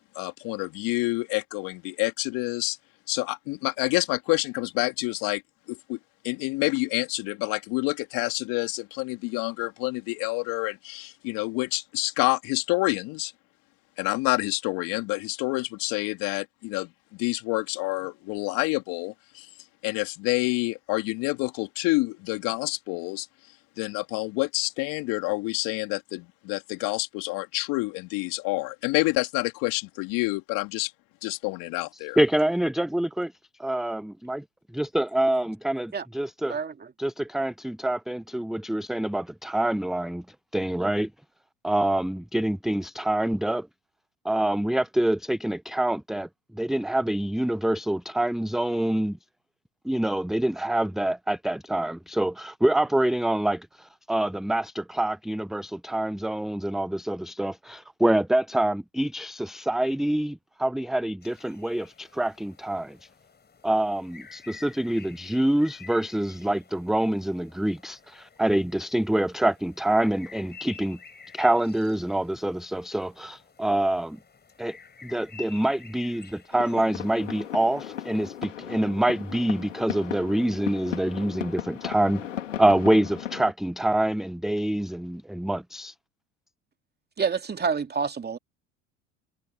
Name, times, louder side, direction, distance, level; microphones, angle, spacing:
voice 1, 0.1-2.8 3.1-5.4 5.7-6.0 6.2-13.3 14.0-19.5 19.8-23.3 23.8-30.9 31.2-32.2, left 24 dB, 60° left, 2.8 m, -28 dB
voice 2, 32.2-33.3 33.6-34.4 34.7-36.6 37.0-40.2 40.5-41.1 41.6-43.7 44.2-46.3 46.5-49.2 49.8-63.0 63.6-71.0 71.3-74.2 74.6-74.8 75.0-82.3 82.6-85.9, right 1 dB, ahead, 0.8 m, -26 dB
voice 3, 36.5-36.9 87.2-88.4, right 5 dB, 25° right, 2.6 m, -28 dB
sound 1, 61.2-78.4, left 5 dB, 25° left, 6.6 m, -51 dB
sound 2, 76.5-83.5, left 10 dB, 85° left, 3.4 m, -36 dB
hypercardioid pair, 70°, 37 cm